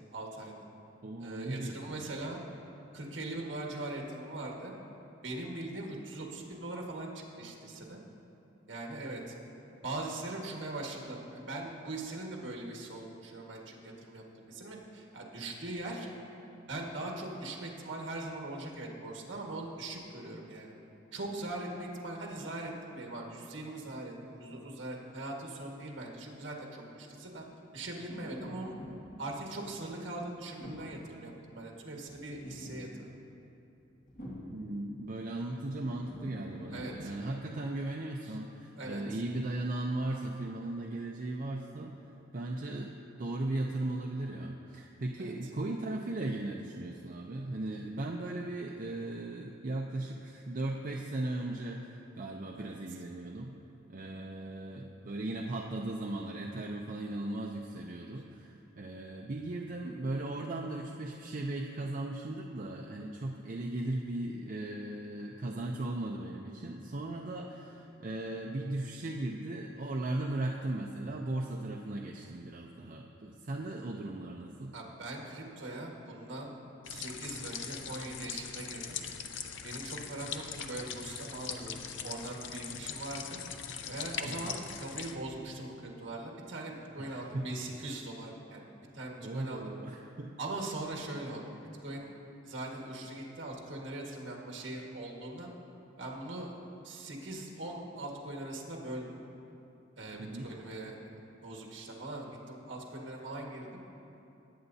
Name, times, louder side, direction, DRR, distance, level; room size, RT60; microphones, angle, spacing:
voice 1, 0.1-0.5 1.2-2.4 2.9-4.7 5.2-8.0 8.7-9.3 9.8-16.1 16.7-20.7 21.1-27.5 27.7-28.8 29.2-33.1 36.7-37.1 38.2-38.4 38.8-39.0 45.2-45.3 52.5-52.8 74.7-76.5 76.9-79.0 79.6-81.7 82.0-83.4 83.9-88.6 88.9-89.6 90.4-91.5 91.8-92.2 92.4-95.5 96.0-96.5 96.8-99.2 100.0-101.0 101.4-103.7, right 2 dB, 65° right, -1 dB, 1.7 m, -41 dB
voice 2, 1.0-2.1 34.5-41.9 42.3-42.9 43.2-53.6 53.9-74.7 84.2-84.6 87.0-87.6 89.2-90.3 100.2-100.5, right 2 dB, 45° right, 0 dB, 0.5 m, -37 dB
sound 1, 28.1-29.9 30.6-31.1 32.0-33.1 33.8-34.8 35.7-36.9, equal, 45° left, 1.9 m, -46 dB
sound 2, 76.8-85.1, left 7 dB, 70° left, 0.6 m, -41 dB
19.0 x 8.9 x 2.7 m, 2.9 s
head